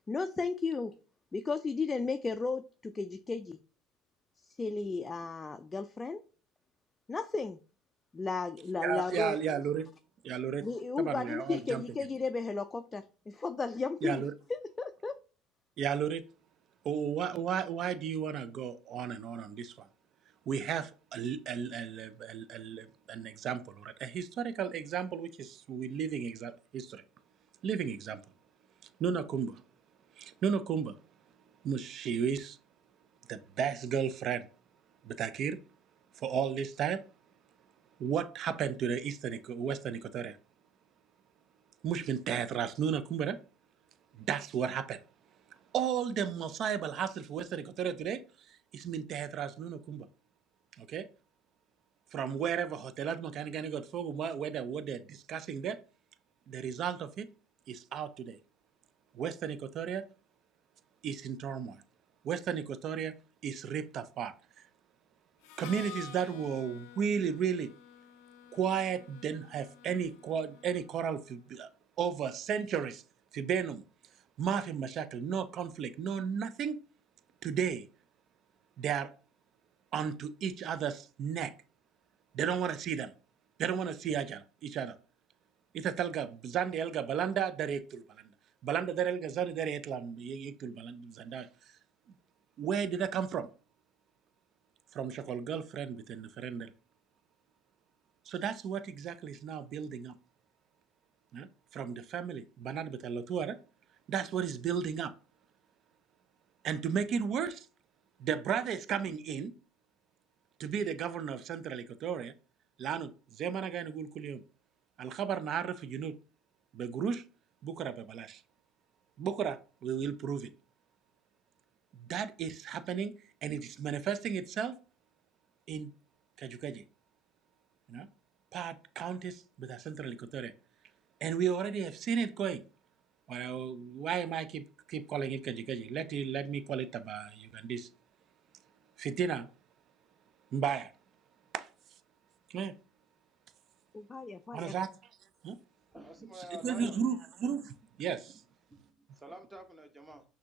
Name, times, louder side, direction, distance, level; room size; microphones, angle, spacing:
voice 1, 0.1-0.9 1.3-3.6 4.6-6.2 7.1-7.6 8.1-9.4 10.6-14.2 14.5-15.1 143.9-144.7, left 4 dB, 25° left, 0.3 m, -34 dB
voice 2, 8.8-9.9 10.2-10.7 11.0-11.8 14.0-14.3 15.8-16.2 16.8-19.9 20.5-27.0 27.6-28.2 29.0-29.6 30.2-31.0 31.6-32.6 33.3-34.5 35.0-35.6 36.2-37.0 38.0-40.4 41.8-43.4 44.1-45.0 45.7-50.1 50.8-51.1 52.1-55.8 56.5-57.3 57.7-58.4 59.1-60.1 61.0-61.8 62.2-63.2 63.4-64.3 65.6-67.7 68.5-71.7 72.0-73.0 73.3-73.8 74.4-76.8 77.4-77.9 78.8-79.1 79.9-81.5 82.3-83.1 83.6-84.9 85.7-88.3 88.6-91.5 92.6-93.5 94.9-96.7 98.3-100.1 101.3-103.6 104.1-105.1 106.6-107.7 108.2-109.5 110.6-112.3 112.8-114.4 115.0-116.2 116.7-117.2 117.6-118.4 119.2-120.5 121.9-123.1 123.4-124.8 125.7-125.9 126.4-126.8 127.9-128.1 128.5-130.5 131.2-132.6 133.3-137.9 139.0-139.5 140.5-140.9 141.5-141.7 142.5-142.8 144.5-144.9 145.4-145.6 146.4-148.4, right 7 dB, 50° right, 0.4 m, -34 dB
Harmonica, 65.4-71.2, left 9 dB, 75° left, 0.5 m, -51 dB
voice 3, 145.9-147.0 148.7-148.9 149.2-150.2, right 1 dB, 15° right, 0.9 m, -48 dB
5.9 x 2.7 x 2.9 m
hypercardioid pair, 80°, 0 cm